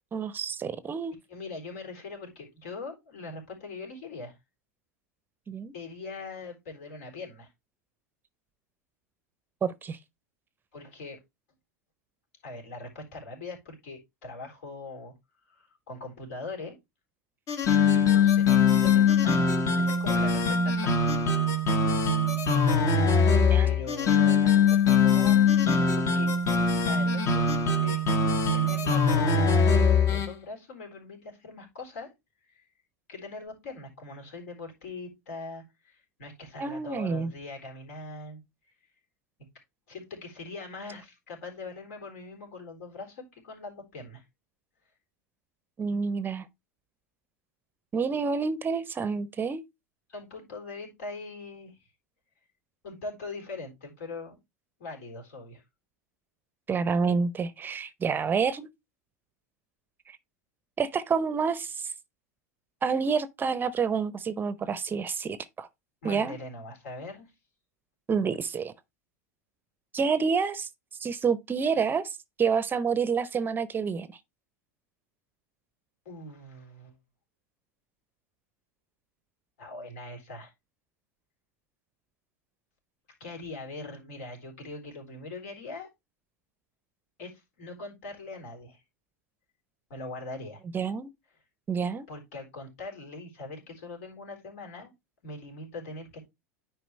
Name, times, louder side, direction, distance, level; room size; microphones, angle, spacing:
voice 1, 0.1-1.1 5.5-5.7 9.6-10.0 23.5-23.7 36.6-37.3 45.8-46.5 47.9-49.6 56.7-58.7 60.1-60.2 60.8-61.9 62.8-65.7 66.0-66.4 68.1-68.7 69.9-70.7 71.0-74.2 90.7-91.1 91.7-92.1, right 5 dB, 25° right, 0.7 m, -28 dB
voice 2, 1.3-4.4 5.7-7.5 10.7-11.2 12.4-15.1 15.5-16.8 17.9-19.5 19.8-21.2 23.6-26.4 26.8-28.0 28.5-32.1 32.5-32.7 33.1-38.4 39.9-44.2 50.1-51.8 52.8-54.4 54.8-55.6 66.0-67.3 76.1-76.9 79.6-80.5 83.2-85.9 87.2-88.8 89.9-90.6 92.1-94.9 95.2-96.2, left 3 dB, 70° left, 4.0 m, -41 dB
sound 1, 17.5-30.3, left 4 dB, 40° left, 1.4 m, -22 dB
10.0 x 4.7 x 3.2 m
hypercardioid pair, 90°, 8 cm